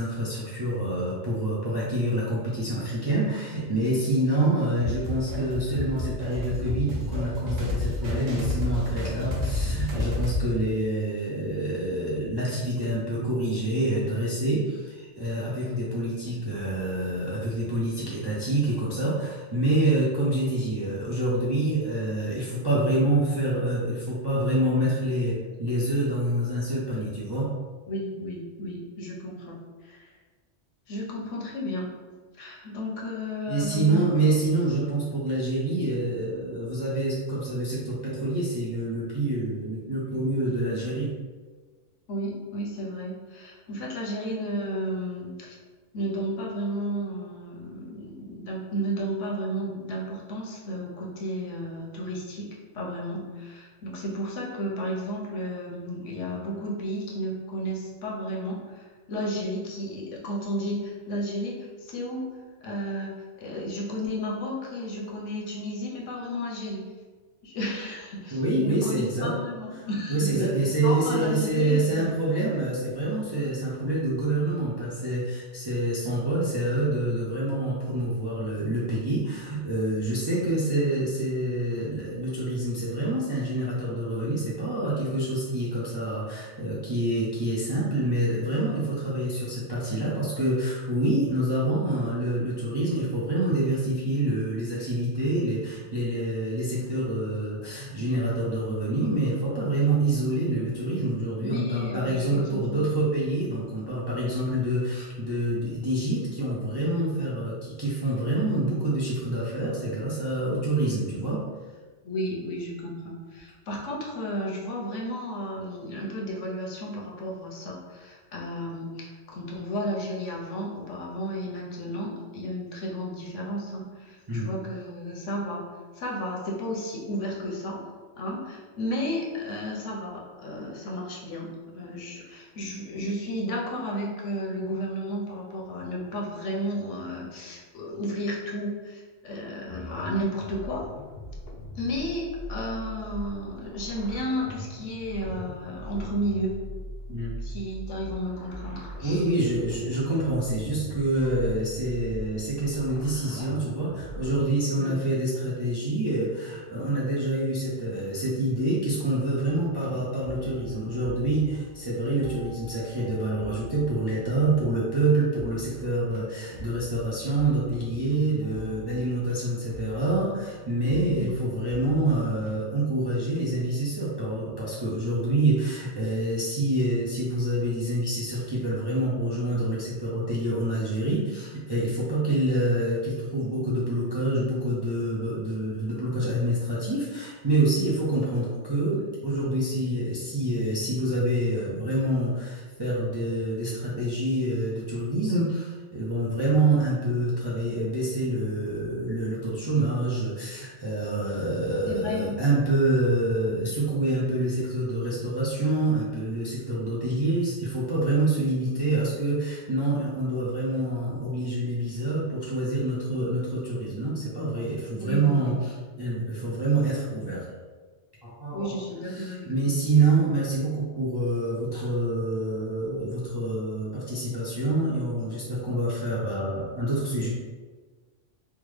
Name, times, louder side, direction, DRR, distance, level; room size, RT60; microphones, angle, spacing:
voice 1, 0.0-27.5 33.5-41.1 68.3-69.4 69.8-111.5 124.3-124.5 147.1-147.3 149.0-217.5 218.2-218.8 219.1-227.3, right 2 dB, 40° right, -7 dB, 0.3 m, -27 dB
sound 1, 4.8-10.4, left 2 dB, 85° right, 1.2 m, -30 dB
voice 2, 27.9-29.6 29.8-30.1 30.9-31.9 32.4-34.1 42.1-45.6 45.9-52.5 52.7-62.3 62.6-66.9 67.4-72.1 72.4-72.5 80.4-80.5 101.4-103.0 112.0-125.6 125.9-127.8 128.2-131.5 131.7-140.9 141.8-146.5 147.4-149.2 154.7-155.0 171.0-171.3 201.9-202.3 214.9-215.5 218.5-219.7, equal, 85° left, -2 dB, 1.1 m, -33 dB
sound 2, 139.7-154.5, equal, 65° left, 0.7 m, -40 dB
sound 3, 159.4-172.5, left 1 dB, 65° right, 0.8 m, -44 dB
3.5 x 2.1 x 3.1 m, 1.4 s
omnidirectional pair, 1.2 m